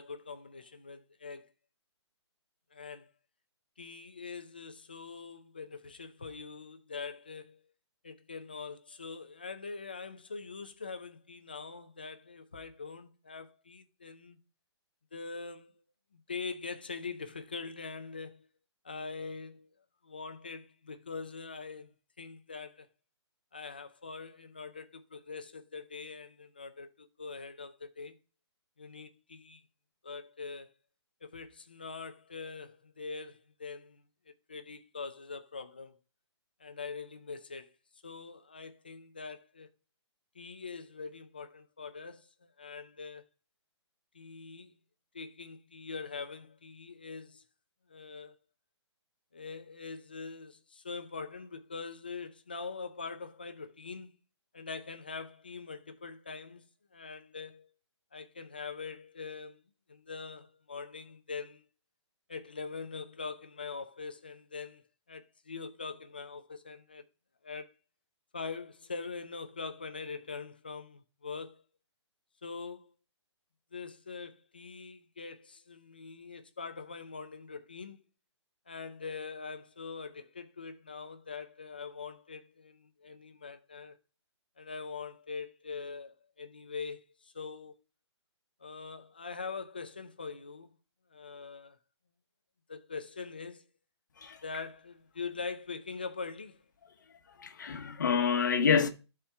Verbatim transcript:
a good combination with egg. And tea is uh, so beneficial for you that uh, it can also, and uh, I'm so used to having tea now that if I don't have tea, then the day gets really difficult, and uh, I want it because I think that I have, for in order to progress with the day and in order to go ahead of the day, you need tea. But uh, if it's not uh, there, then it really causes a problem, and I really miss it. So I think that uh, tea is very important for us, and uh, tea, taking tea or having tea is. Uh, i- is uh, so important because it's now a part of my routine, and I can have tea multiple times, and uh, I can have it um, in the morning, then at eleven o'clock in my office, and then at three o'clock in my office, and at, at five, seven o'clock when I return from work. So this uh, tea gets me, it's part of my morning routine, and uh, I'm so addicted to it now that uh, I want it in any manner, and I want it uh, anyway. So uh, I have a question for you. Uh, the question is that, do you like waking up early? Uh, yes,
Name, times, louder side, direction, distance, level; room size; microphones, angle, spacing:
voice 1, 0.0-1.5 2.7-3.1 3.8-7.6 8.0-14.4 15.1-15.8 16.3-18.4 18.8-19.7 20.0-21.9 22.2-22.9 23.5-28.2 28.8-29.6 30.0-30.7 31.2-34.0 34.5-36.0 36.6-37.7 38.0-39.7 40.4-43.2 44.1-44.7 45.1-47.4 47.9-48.3 49.3-54.2 54.5-56.6 56.9-57.7 58.1-59.6 59.9-61.6 62.3-64.8 65.1-67.0 67.4-67.7 68.3-71.6 72.4-72.9 73.7-78.0 78.7-84.0 84.6-87.7 88.6-90.7 91.1-91.8 92.7-93.6 94.4-96.6, left 4 dB, 20° left, 0.3 m, -43 dB
voice 2, 97.4-98.9, left 6 dB, 40° left, 0.9 m, -27 dB
12.5 x 4.3 x 3.3 m
hypercardioid pair, 180°, 15 cm